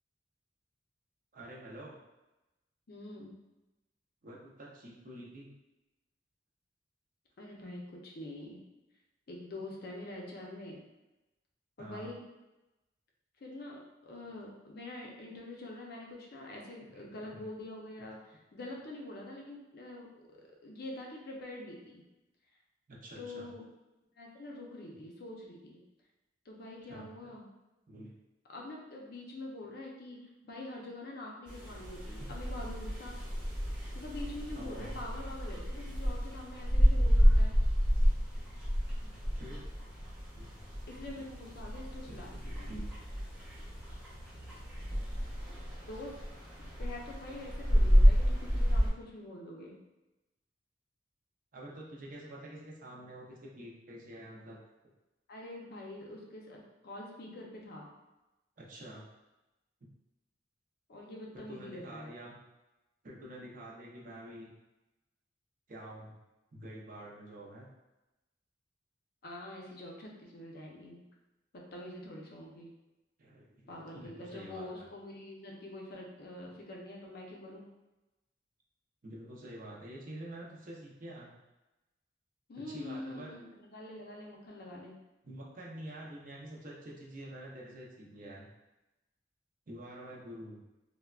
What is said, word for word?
अरे हेलो। हम्म। वह कुत्ता चीख क्यों रही थी? अरे भाई कुछ नहीं। एक दोस्त है मेरा एच आर में। और हाँ। भाई फिर ना अ, मेरा इंटरव्यू चल रहा है। मैंने कुछ ना ऐसे गलत बोल दिया होगा या गलत तो नहीं बोला था, लेकिन अ, ये था कि प्रिपेयर्ड नहीं थी। अच्छा अच्छा। तो मैं ऐसे ना रुक रही थी, सोच रही थी। तो भाई क्या अच्छा। हुआ। बोलिए। अब ना बीच में बोल रहा है कि भाई हर जगह ना नाक नहीं कटवानी होती। अब मेरे को आगे गुस्सा। मतलब बीच में क्यों बोल रहा है? पागल वागल है क्या? वो किसी और के सामने ऐसे कैसे बोल सकता है? फिर? इसलिए मेरे को गुस्सा आ गया, इसलिए चिल्ला रही थी मैं। दोस्त है तो भाई ऐसे थोड़ी होता है कि तुम किसी के सामने कुछ भी बोल दोगे। अबे तो तुझे कैसे पता किसी के सामने हो, किसकी पीठ पीछे है मतलब? अरे भाई उसके कॉल स्पीकर पे था। अच्छा। और ये फिर तूने बदतमीजी कर रहा दिखा है। दिया। फिर तूने दिखा दिया कि मैं भी क्या हूँ। गई बाढ़ में जॉब है। हाँ, ऐसी जॉब छत्तीस मिल जाएंगी। बदतमीजी थोड़ी सी होंगी। ये तो पागल बिल्कुल कहीं का। जब सही वो बात है। उसको मेरी इज्जत की कोई फर्क अ, फिक्र नहीं है तो मैं क्यों करूँ? बिल्कुल सही बात है, ये चीजें मैंने तुझसे सीखी है। अच्छी बात है, बट हम्म, लगा ले लगा ले मक्खन लगा ले। मक्खन नहीं यार, दुनिया की सबसे अच्छी अच्छी चीजें मैंने तेरे से सीखी है। You are my Guru.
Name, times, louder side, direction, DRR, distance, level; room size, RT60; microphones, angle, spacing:
voice 1, 1.3-2.0 4.2-5.5 11.8-12.1 16.9-17.4 18.0-18.1 22.9-23.5 26.9-27.1 27.9-28.1 32.2-32.3 34.5-34.9 39.0-39.7 40.4-40.5 41.1-41.2 42.0-42.9 51.5-54.6 58.6-59.1 61.3-62.4 63.0-64.5 65.7-66.1 66.5-67.7 73.2-74.9 79.0-81.4 82.7-83.3 85.2-88.5 89.7-90.6, right 1 dB, 45° right, -3 dB, 0.6 m, -47 dB
voice 2, 2.9-3.4 7.4-8.6 9.3-10.8 11.8-12.2 13.4-22.0 23.2-23.6 24.2-25.8 26.4-27.5 28.5-30.2 30.4-33.2 33.9-37.5 40.9-42.7 45.5-46.2 46.8-49.8 55.3-57.9 60.9-62.1 69.2-71.0 71.5-72.7 73.7-77.7 82.5-85.0, left 1 dB, 55° left, -1 dB, 0.5 m, -45 dB
sound 1, 31.5-48.9, equal, 5° right, 0.8 m, -30 dB
3.3 x 2.1 x 2.3 m, 1.0 s
head